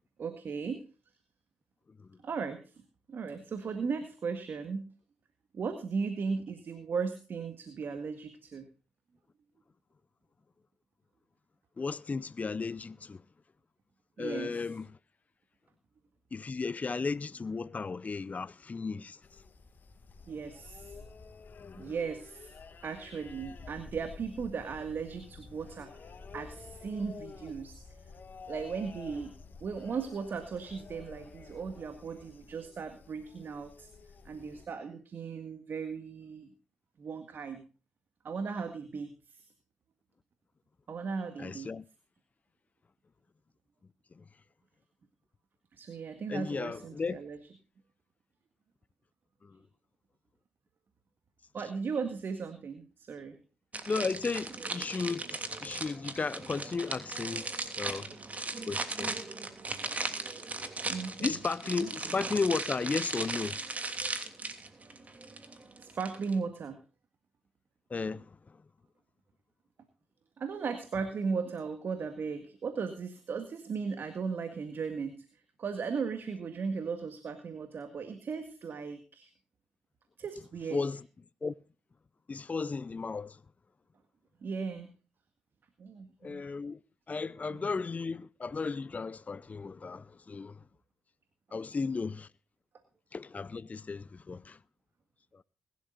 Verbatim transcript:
Okay. All right. All right. So for the next question, what do you think is the worst thing to be allergic to? Worst thing to be allergic to? Yes. Um if you if you're allergic to water or air, you are finished. Yes. Yes. Actually, and there are people that are allergic to water. I've seen videos like when they when once water touches them like this, all their body will just start breaking out and they'll start looking very one kind. I wonder how they bathe. I wonder how they I swear. bathe. Okay. So yeah, I think that's the worst Anyhow, thing to be next allergic. What did you want to say something? Sorry. no I say you should you should you can continue asking um question. This sparkling sparkling water, yes or no? Sparkling water. um I don't like sparkling water. Oh God, I beg. What does this? Does this mean I don't like enjoyment? Because I know rich people drink a lot of sparkling water, but it tastes like it tastes weird. fuzz it's fuzzy in the mouth. Yeah. Um I I've not really I've not really drank sparkling water, so I would say no. I've not tasted it before. So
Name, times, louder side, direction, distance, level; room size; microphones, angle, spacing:
voice 1, 0.2-0.8 2.2-2.7 3.1-4.8 5.5-8.7 14.2-14.5 20.3-21.0 21.7-22.5 22.8-25.9 26.3-27.8 28.5-29.3 29.6-33.9 34.3-36.5 37.0-37.6 38.2-39.5 40.9-41.7 45.8-47.4 51.5-53.4 60.9-61.4 61.8-62.1 65.8-66.8 70.4-79.3 80.2-80.8 84.4-84.9 85.8-86.4 87.5-87.6, right 5 dB, 60° right, 2.0 m, -37 dB
voice 2, 11.8-13.2 14.2-14.9 16.3-19.2 21.6-21.9 41.4-41.8 44.2-44.3 46.3-47.2 49.4-49.6 53.9-57.5 57.8-58.1 58.7-59.1 61.2-63.6 67.9-68.6 80.7-81.0 81.4-81.5 82.3-83.4 86.2-86.8 87.1-90.6 91.5-92.3 93.1-94.6 95.3-95.4, left 4 dB, 40° left, 0.6 m, -35 dB
sound 1, 19.2-34.7, left 4 dB, 55° left, 2.0 m, -50 dB
sound 2, 53.7-66.4, right 3 dB, 40° right, 3.0 m, -37 dB
21.5 x 12.5 x 2.6 m
hypercardioid pair, 40°, 4 cm